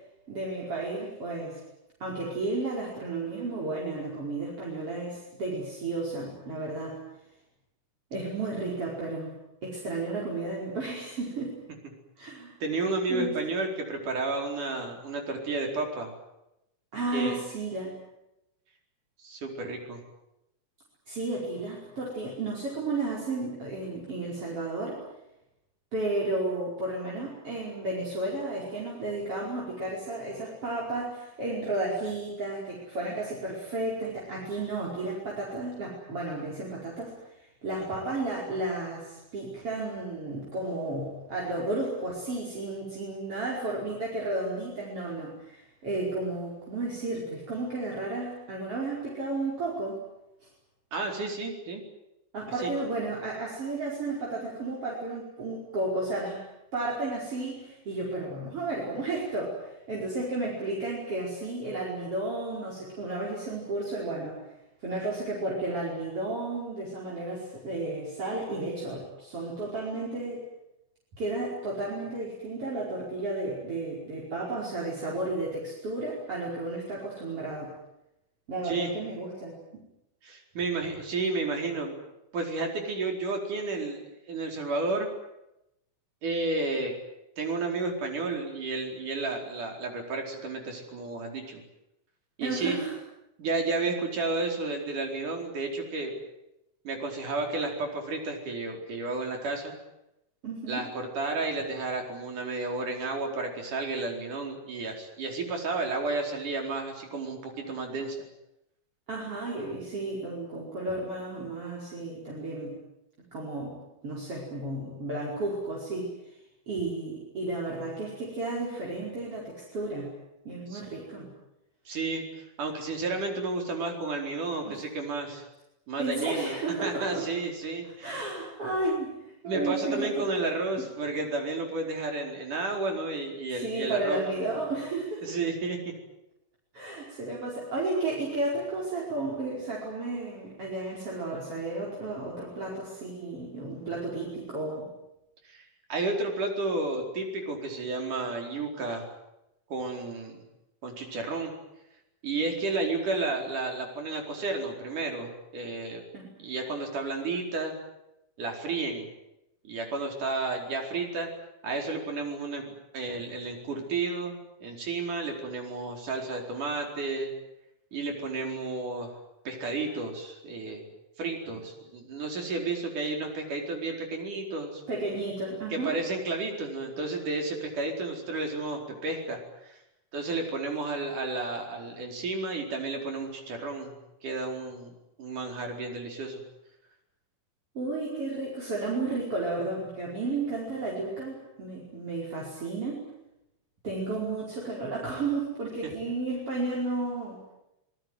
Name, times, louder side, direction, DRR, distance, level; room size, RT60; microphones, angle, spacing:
voice 1, 0.3-1.6 2.0-7.0 8.1-9.3 9.6-11.6 12.2-12.5 13.1-13.3 16.9-17.9 21.1-25.0 25.9-50.0 52.3-56.4 56.7-64.4 64.8-70.4 71.2-77.7 78.5-79.8 92.4-92.9 100.4-100.9 109.1-112.8 113.3-113.8 114.0-116.1 116.7-120.1 120.5-121.3 124.6-124.7 126.0-127.3 128.0-129.1 129.4-130.3 130.8-130.9 133.5-135.4 136.7-144.9 156.1-156.3 174.9-176.0 187.8-193.0 193.8-197.4, right 2 dB, 45° right, -3 dB, 6.0 m, -33 dB
voice 2, 12.6-16.1 17.1-17.4 19.2-20.0 50.9-51.8 52.6-52.7 78.6-78.9 80.2-82.0 82.3-85.1 86.2-86.9 87.4-91.6 92.4-92.8 93.4-96.1 96.8-99.7 100.7-108.2 120.7-120.8 121.9-125.5 125.9-128.2 129.5-134.2 135.2-135.9 145.4-149.0 149.7-150.4 150.8-151.5 152.2-156.0 156.4-157.7 158.4-159.1 159.6-161.3 161.6-167.3 167.9-169.1 169.5-170.8 171.2-174.8 175.7-179.8 180.1-184.0 184.2-184.9 185.2-186.4, right 3 dB, 75° right, 3 dB, 6.0 m, -32 dB
26.5 x 20.0 x 9.4 m, 0.87 s
omnidirectional pair, 3.6 m